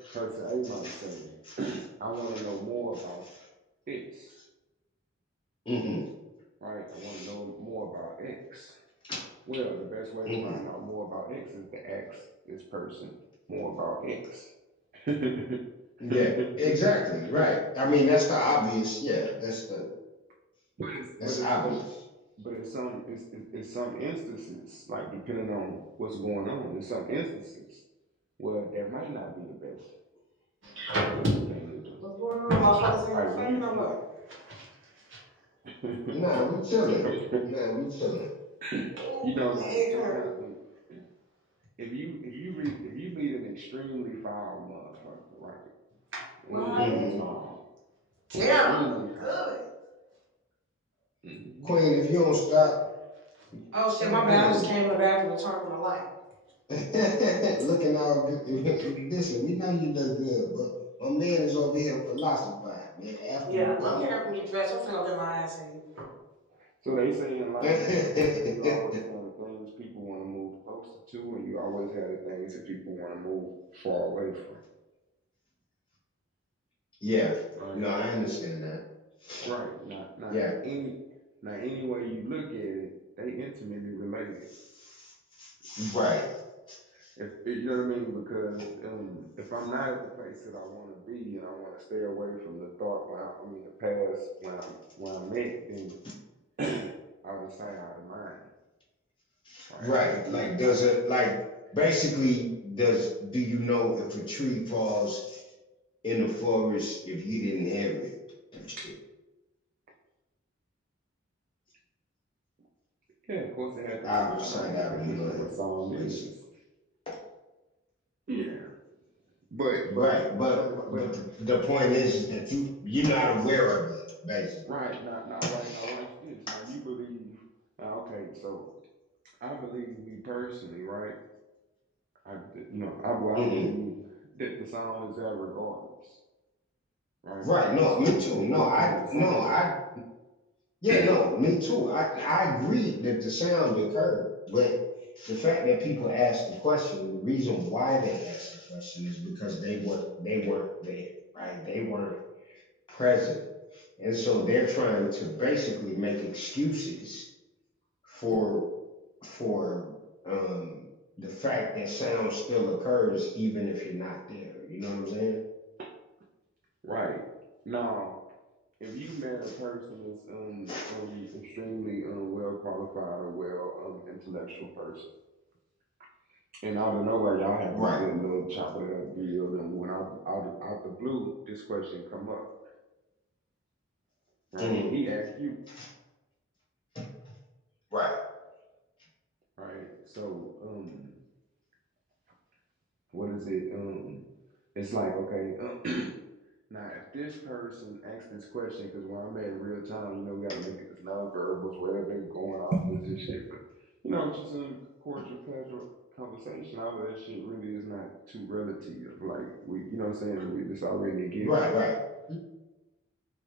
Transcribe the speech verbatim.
Church of Amos said, I want to know more about X. Mm-hmm. Right? I want to know more about X. Well, the best way to mm-hmm. find out more about X is to ask this person more about X. Yeah, exactly. Right. I mean, that's the obvious. Yeah, that's the. But it's, that's but it's obvious. Some, but in some, it's, it's some instances, like depending on what's going on, in some instances, well, that might not be the best thing to do. What's going on? I'm about to say the same or what? Nah, we chilling. Nah, we chilling. You know, like sometimes when, if you if you re, if you meet an extremely foul motherfucker, right? Mm-hmm. Terrible. Good. Mm-hmm. Queen, if you don't stop. Oh shit, my bad. I just came in the bathroom and turned on the light. Looking all good. Listen, we know you look good, but my man is over here philosophizing, man. After yeah, let me help him get dressed. I'm finna go get my ass in. So they say in life, you always have the things people want to move closer to, and you always have the things that people want to move far away from. Yeah, right. No, I understand that. Right. Now, now yeah. any now any way you look at it, they intimately related. Right. If you know what I mean, because um, if I'm not at the place that I want to be, and I want to stay away from the thought when I, I mean the past when I'm when I'm at, then out of sight, out of mind. Right. Right. Like, does it like basically does do you know if a tree falls in the forest if you didn't have it? Yeah, of course it had to out of sight, out of mind. What Psalm is. Yeah. But, but right, but, but, but the, the point is that you you're not aware of it, basically. Right. Now, now, right, now watch this. Now you believe. Now, okay, so I believe me personally, right? I you know I, well, I mm-hmm. believe that the song is there regardless. Right. Right. No, me too. No, I no I. Yeah, no, me too. I I agree that the sound occurred, but the fact that people ask the question, the reason why they ask the question is because they weren't they weren't there, right? They weren't present, and so they're trying to basically make excuses for for um the fact that sound still occurs even if you're not there. You know what I'm saying? Right. Now, if you met a person that's um, um extremely um well qualified or well um intellectual person, and out of nowhere y'all have right. a good little chop it up build, and when out out out the blue this question come up, right? Mm-hmm. He asked you, right, right. So um, what is it? Um, it's like okay. Um, Now, if this person asks this question, because when I'm at real time, you know, we got to look at this nonverbals, wherever they're going off of this shit. But, you know, just in cordial, casual conversation, all of that shit really is not too relative. Like, we, you know what I'm saying? We just already get right, right.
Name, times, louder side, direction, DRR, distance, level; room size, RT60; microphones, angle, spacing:
voice 1, 0.1-3.2 3.9-4.4 6.6-8.8 9.5-13.1 13.5-14.5 14.9-15.6 16.0-16.5 17.3-17.5 20.8-21.8 22.4-27.8 28.4-29.9 31.5-32.1 33.1-33.9 35.6-36.2 37.0-37.4 38.6-38.9 39.2-40.5 40.9-41.1 41.8-45.7 46.5-47.6 48.3-49.3 51.2-51.7 66.6-74.6 77.6-77.8 79.5-80.9 81.4-82.9 83.2-84.5 86.9-95.9 96.6-97.0 97.2-98.4 99.7-100.9 108.8-108.9 113.3-116.4 118.3-118.8 119.5-120.1 120.5-121.1 124.7-127.4 127.8-128.7 129.4-131.2 132.2-134.0 134.3-136.2 137.2-139.3 140.9-141.1 149.7-149.8 165.8-165.9 166.8-167.2 167.7-168.1 168.8-175.0 176.6-182.4 184.5-185.6 189.6-191.2 193.1-194.2 194.8-196.1 196.7-200.7 201.0-203.6 204.0-205.8 206.1-211.5, right 3 dB, 45° right, 0 dB, 0.3 m, -35 dB
voice 2, 5.7-6.0 7.0-7.3 9.1-9.2 10.3-10.6 16.0-16.3 16.6-19.9 21.2-21.8 36.1-37.1 37.5-38.3 46.8-47.2 51.6-52.8 53.5-53.6 54.0-54.7 56.7-60.7 61.0-64.0 67.6-69.0 77.0-77.4 77.7-78.8 79.2-79.5 80.3-80.5 84.8-85.1 85.4-86.3 86.7-86.8 99.5-101.3 101.7-105.4 106.0-108.1 114.0-115.5 115.9-116.2 117.1-117.2 119.9-124.6 125.4-125.9 126.5-126.7 133.3-133.7 137.4-139.7 140.8-144.8 145.2-151.1 151.3-152.1 152.9-153.4 153.7-157.3 158.1-158.7 159.2-159.9 160.2-160.8 161.2-165.4 169.1-169.2 170.7-170.9 177.7-178.0 184.6-184.9 185.8-185.9 186.9-187.1 187.9-188.2 211.4-212.0 212.3-212.4, left 2 dB, 25° left, -4 dB, 0.9 m, -28 dB
voice 3, 30.6-31.4 32.0-33.9 34.4-34.7 35.1-35.2 39.0-39.3 39.5-40.3 46.1-47.1 48.3-49.6 53.7-56.0 63.2-66.0, right 1 dB, 80° right, -5 dB, 1.2 m, -28 dB
3.1 x 2.5 x 3.1 m, 1.0 s
head